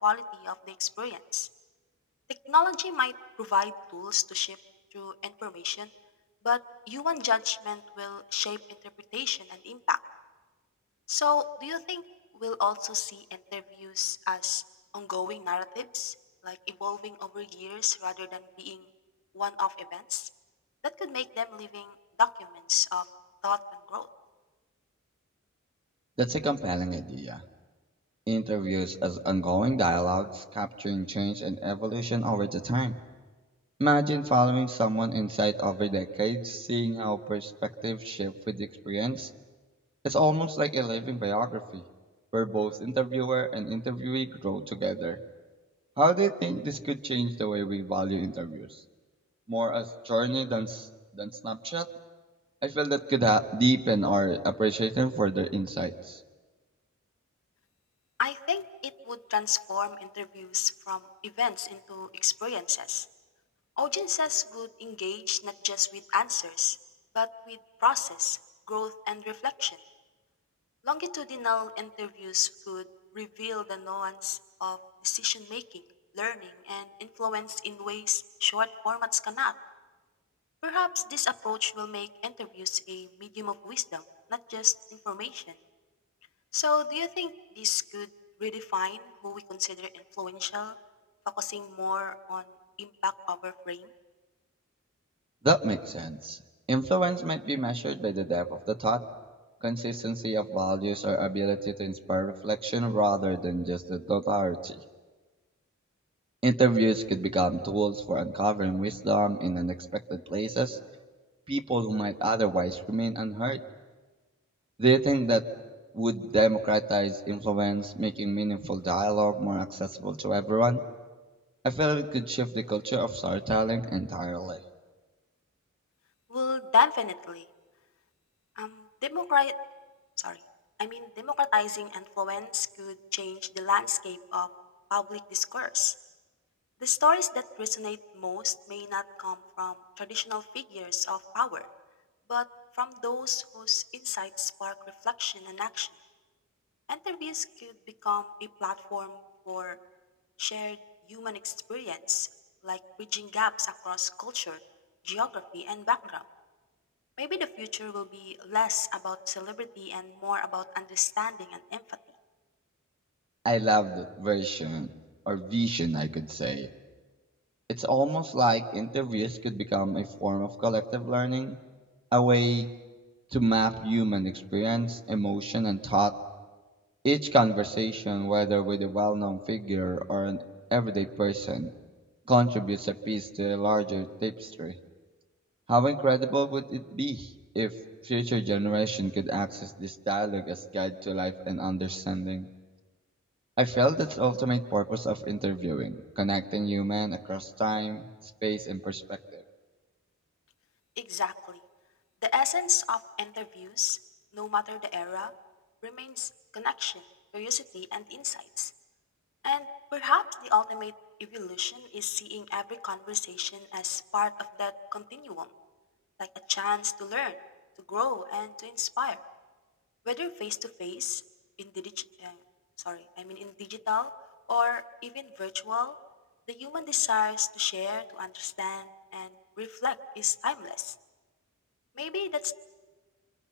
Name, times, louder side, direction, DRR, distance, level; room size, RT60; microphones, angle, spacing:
voice 1, 0.0-1.5 2.5-4.6 4.9-5.9 6.4-6.6 6.9-8.6 9.1-10.0 11.1-12.0 12.4-14.6 14.9-16.1 16.4-18.9 19.3-20.3 20.8-23.0 23.4-23.6 23.9-24.1 58.2-63.1 63.8-66.8 67.1-68.4 68.7-69.8 70.8-72.8 73.1-75.6 76.1-79.5 80.6-84.0 84.3-84.7 85.1-85.5 86.5-88.1 88.4-89.9 90.2-90.7 91.4-93.9 126.3-127.4 128.6-129.5 130.2-130.4 130.8-134.5 134.9-135.9 136.8-141.7 142.3-142.5 142.8-144.8 145.0-145.9 146.9-147.7 148.0-149.2 149.5-149.8 150.4-150.8 151.1-152.3 152.6-154.6 155.0-156.2 157.2-161.8 201.0-201.6 202.2-204.0 204.3-205.3 205.8-207.0 207.3-208.7 209.4-209.7 209.9-210.9 211.2-215.5 216.2-217.3 217.9-219.2 220.1-221.2 221.6-222.4 222.8-224.1 224.5-226.0 226.5-230.9 232.0-232.5, left 7 dB, 70° left, 11 dB, 0.8 m, -31 dB
voice 2, 26.2-27.4 28.3-32.9 33.8-37.5 37.8-39.3 40.0-41.8 42.3-45.2 46.0-48.7 49.5-50.9 51.1-51.9 52.6-56.2 95.4-96.4 96.7-99.0 99.6-104.8 106.4-110.8 111.5-113.6 114.8-115.4 115.9-120.8 121.6-124.6 163.4-164.9 165.3-166.7 167.8-171.6 172.1-172.7 173.3-176.1 177.0-180.4 180.7-181.7 182.3-184.7 185.7-187.7 188.0-192.5 193.6-198.1 198.4-199.0 199.3-199.4, right 2 dB, 25° right, 7 dB, 1.2 m, -27 dB
27.0 x 26.0 x 5.8 m, 1.3 s
head